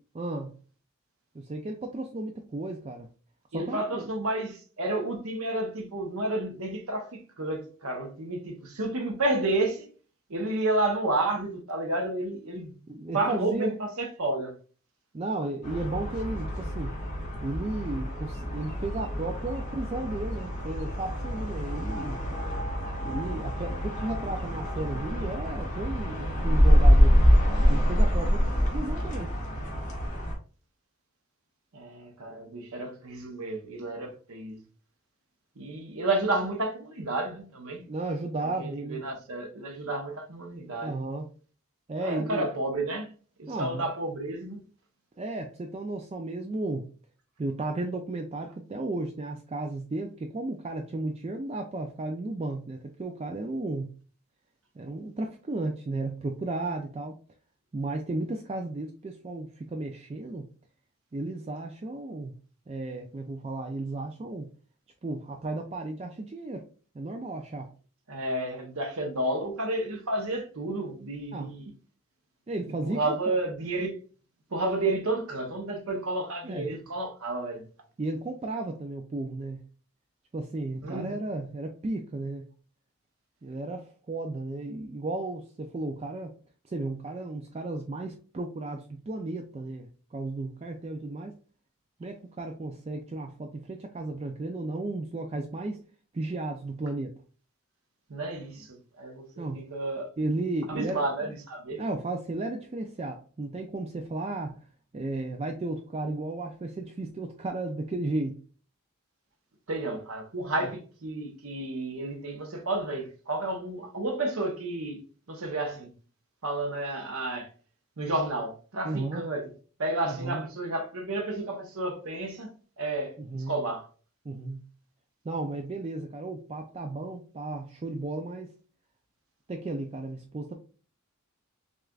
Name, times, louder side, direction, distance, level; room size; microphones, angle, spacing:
voice 1, 0.1-0.5 1.3-3.1 3.5-4.1 12.9-13.8 15.1-16.9 17.4-22.2 23.0-27.2 27.7-28.4 28.7-29.3 37.9-39.1 40.8-41.3 41.9-42.5 43.5-43.9 45.2-46.9 47.4-53.9 54.8-57.2 57.7-60.5 61.1-62.3 62.7-64.5 65.0-66.7 66.9-67.7 71.3-71.5 72.5-73.4 76.4-76.7 78.0-79.6 80.3-82.5 83.4-86.3 86.6-91.4 92.0-95.8 96.1-97.2 99.4-99.6 100.2-101.4 101.8-104.6 104.9-108.4 110.6-110.7 118.8-119.2 120.1-120.4 123.2-123.6 124.3-124.6 125.2-128.5 129.5-130.5, right 2 dB, 25° right, 0.3 m, -34 dB
voice 2, 3.5-9.9 10.3-12.8 13.1-14.5 31.7-34.6 35.6-37.8 38.4-41.0 42.0-43.1 43.4-44.6 68.1-71.7 72.8-74.0 74.5-77.6 80.8-81.3 98.1-100.1 100.7-101.8 109.7-115.0 115.3-115.9 116.4-117.5 118.0-119.5 119.8-123.2 123.5-123.9, right 2 dB, 80° right, 0.9 m, -31 dB
sound 1, 15.6-30.3, equal, 35° left, 1.1 m, -25 dB
6.3 x 2.4 x 2.3 m
head